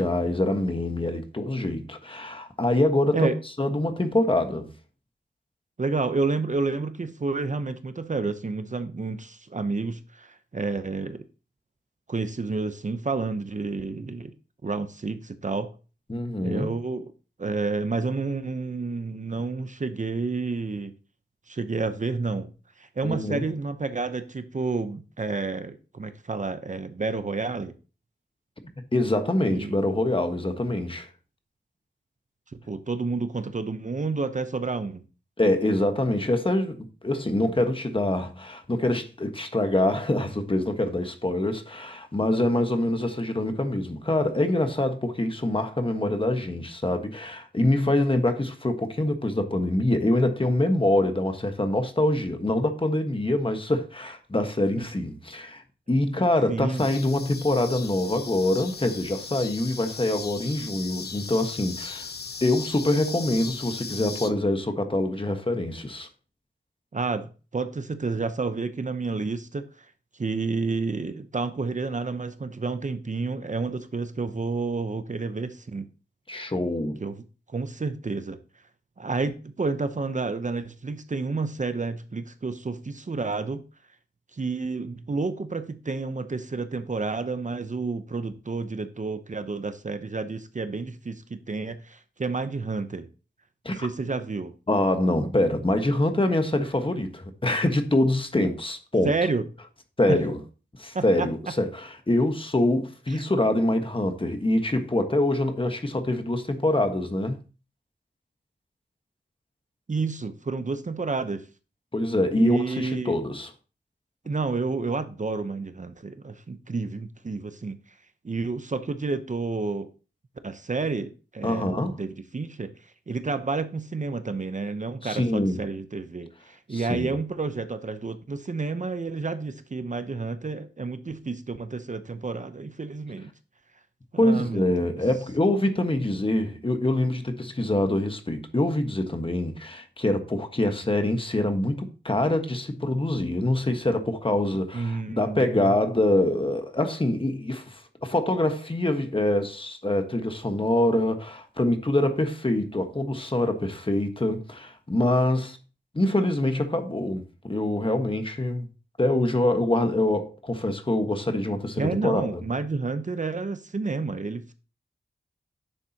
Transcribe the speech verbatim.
sociais, era meme, era de todo jeito. Aí agora tá É, lançando uma temporada. legal. Eu lembro, eu lembro que foi realmente muita febre, assim, muitos, am- muitos amigos, é, conhecidos meus assim, falando de Round Six e tal. Uhum. Eu, é, mas eu não, não cheguei, cheguei a ver, não. É uma série Uhum. numa pegada tipo, é, como é que fala? É, Battle Royale? Exatamente, Battle Royale, exatamente. Tipo, todo mundo contra todo mundo até sobrar um. É, exatamente. Essa, assim, não quero te dar, não quero est- estragar a surpresa, não quero dar spoilers, mas é mais ou menos essa dinâmica mesmo. Cara, é engraçado porque isso marca a memória da gente, sabe? E me faz lembrar que isso foi um pouquinho depois da pandemia. Eu ainda tenho memória, dá uma certa nostalgia, não da pandemia, mas da série em si. E, cara, tá Sim. saindo uma temporada nova agora, quer dizer, já saiu e vai sair agora em junho. Então, assim. Eu super recomendo se você quiser atualizar o seu catálogo de referências. Ah, pode ter certeza, já salvei aqui na minha lista que tá uma correria nada, mas quando tiver um tempinho, é uma das coisas que eu vou, vou querer ver sim. Show. Que eu, com certeza. Aí, pô, a gente tá falando da, da Netflix, tem uma série da Netflix que eu sou fissurado, que louco para que tenha uma terceira temporada, mas o produtor, diretor, criador da série já disse que é bem difícil que tenha, que é Mindhunter. Não sei se você já viu. Ah, não, pera. Mindhunter é a minha série favorita de todos os tempos. Ponto. Sério? Sério. Sério, sério. Eu sou fissurado em Mindhunter. E, tipo, até hoje eu, não- eu acho que só teve duas temporadas, né? Isso, foram duas temporadas. Pois é, e eu assisti E todas. não, eu, eu adoro Mindhunter. Eu acho incrível, incrível, assim. E o- só que o diretor da série, é, o Aham. David Fincher, ele trabalha com cinema também, né? Ele não é um cara só de Sim, série de T V. E aí é um sim. projeto atrás do outro no cinema, e ele já disse que Mindhunter é muito difícil ter uma terceira temporada, infelizmente. Pois Ah, meu é, é porque eu Deus. ouvi também dizer, eu, eu lembro de ter pesquisado a respeito. Eu ouvi dizer também que era porque a série em si era muito cara de se produzir. Eu não sei se era por causa da Hum, pegada, assim, e- e f- a fotografia, é, s- é, trilha sonora, para mim tudo era perfeito, a condução era perfeita, mas infelizmente acabou. Eu realmente, até hoje eu, eu, guardo- eu confesso que eu gostaria de uma terceira é, não, temporada. Mindhunter era cinema. Ele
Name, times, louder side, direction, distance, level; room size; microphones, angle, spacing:
voice 1, 0.0-3.3 3.6-4.7 16.1-16.7 23.0-23.5 28.9-31.1 35.4-55.6 55.9-62.1 62.4-66.1 76.3-77.0 93.6-93.9 94.7-99.1 100.0-100.4 100.8-107.4 111.9-113.5 121.4-122.0 125.0-125.7 126.7-127.1 134.2-155.6 155.9-158.7 159.0-162.4, left 1 dB, 30° left, 1.3 m, -25 dB
voice 2, 5.8-11.2 12.1-14.3 14.6-15.7 16.4-17.1 17.4-20.9 21.5-22.5 22.8-27.7 29.5-29.8 32.5-35.0 56.5-56.8 66.9-69.9 70.2-75.9 77.0-77.2 77.5-78.4 79.0-83.6 84.3-93.1 93.7-94.5 99.0-99.5 100.1-100.2 100.9-101.3 103.1-103.2 109.9-111.4 112.3-113.1 114.2-117.8 118.2-119.9 120.4-122.7 123.1-133.3 134.1-134.9 144.7-145.8 161.8-164.5, right 4 dB, 45° right, 0.7 m, -30 dB
sound 1, 56.8-64.3, left 5 dB, 60° left, 0.9 m, -38 dB
10.0 x 7.2 x 2.8 m
wide cardioid pair, 70°, 18 cm